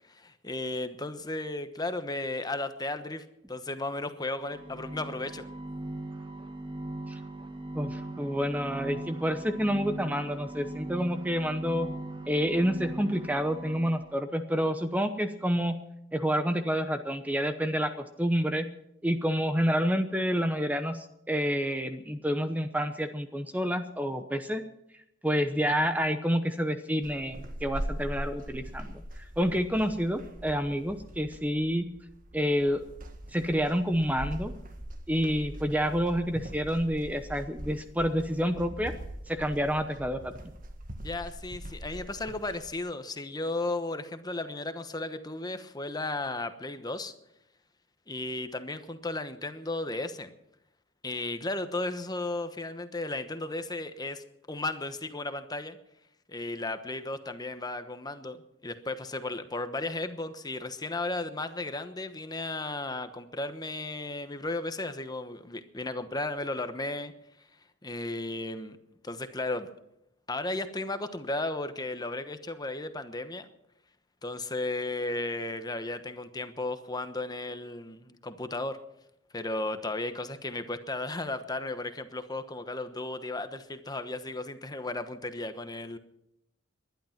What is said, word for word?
Eh, entonces, claro, me adapté al drift. Entonces, más o menos juego con él. Apro- me aprovecho. Uf, bueno, es que por eso es que no me gusta Mando, no sé, siento como que Mando, eh, eh, no sé, es complicado, tengo manos torpes, pero supongo que es como eh, jugar con teclado y ratón, que ya depende de la costumbre, y como generalmente la mayoría nos eh, tuvimos la infancia con consolas o P C, pues ya ahí como que se define que vas a terminar utilizando. Aunque he conocido eh, amigos que sí eh, se criaron con Mando y pues ya luego que crecieron de, esa, de- por decisión propia, se cambiaron a teclado y ratón. Ya, sí, sí. A mí me pasa algo parecido. Si yo, por ejemplo, la primera consola que tuve fue la Play dos y también junto a la Nintendo D S. Y claro, todo eso finalmente, la Nintendo D S es un mando en sí con una pantalla. Y la Play dos también va con mando. Y después pasé por, por varias Xbox y recién ahora, más de grande, vine a comprarme mi propio P C. Así como vi- vine a comprármelo, lo armé. Eh, entonces, claro, ahora ya estoy más acostumbrado porque lo habré hecho por ahí de pandemia. Entonces, claro, ya tengo un tiempo jugando en el computador, pero todavía hay cosas que me cuesta adaptarme. Por ejemplo, juegos como Call of Duty, Battlefield, todavía sigo sin tener buena puntería con él.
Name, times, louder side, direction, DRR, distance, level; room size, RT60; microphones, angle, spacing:
voice 1, 0.1-5.4 41.0-47.1 48.1-50.3 51.0-55.8 56.3-58.4 58.6-67.1 67.8-68.8 69.0-69.7 70.3-73.5 74.2-78.8 79.3-86.0, left 2 dB, 20° left, 9 dB, 1.1 m, -35 dB
sound 1, 4.4-14.1, right 2 dB, 25° right, 1.7 m, -40 dB
voice 2, 7.7-11.9 12.3-15.7 16.1-17.9 18.2-18.7 19.0-24.6 25.2-31.9 32.3-32.8 33.3-34.5 35.1-38.9 39.3-40.5, equal, 10° right, 8 dB, 0.9 m, -28 dB
sound 2, 27.0-42.7, right 1 dB, 45° right, 1.8 m, -42 dB
20.0 x 11.5 x 5.9 m, 0.82 s
head